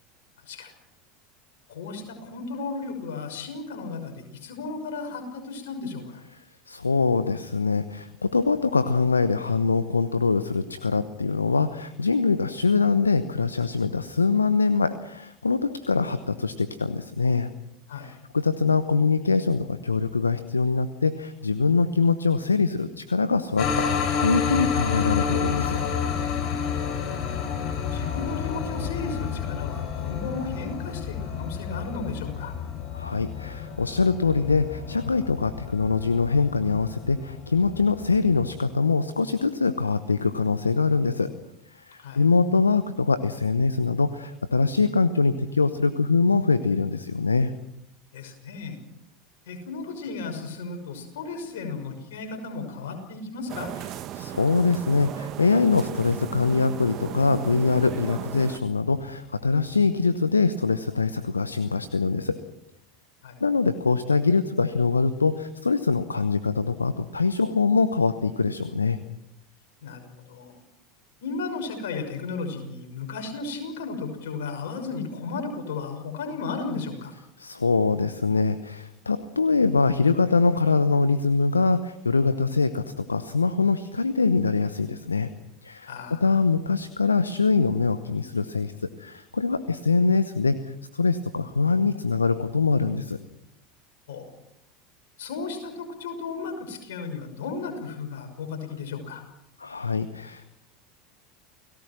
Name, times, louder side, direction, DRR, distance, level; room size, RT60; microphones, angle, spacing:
voice 1, 1.7-6.2 17.9-18.1 26.4-27.1 27.9-32.5 42.0-42.2 48.1-48.8 49.5-53.7 63.2-63.4 69.8-70.6 71.2-77.1 85.9-86.2 94.1-94.3 95.2-99.2, left 4 dB, 70° left, 5 dB, 6.1 m, -34 dB
voice 2, 6.7-17.5 17.9-25.8 32.9-41.3 41.7-47.5 54.1-62.4 63.4-69.0 77.4-85.3 85.6-85.9 86.2-93.2 99.6-100.4, left 4 dB, 90° left, 13 dB, 0.9 m, -23 dB
sound 1, 23.6-38.4, left 7 dB, 45° left, 6.8 m, -30 dB
sound 2, 53.5-58.6, right 12 dB, 45° right, 1.4 m, -36 dB
29.5 x 18.5 x 6.0 m, 0.82 s
figure-of-eight pair, 80°, 0 cm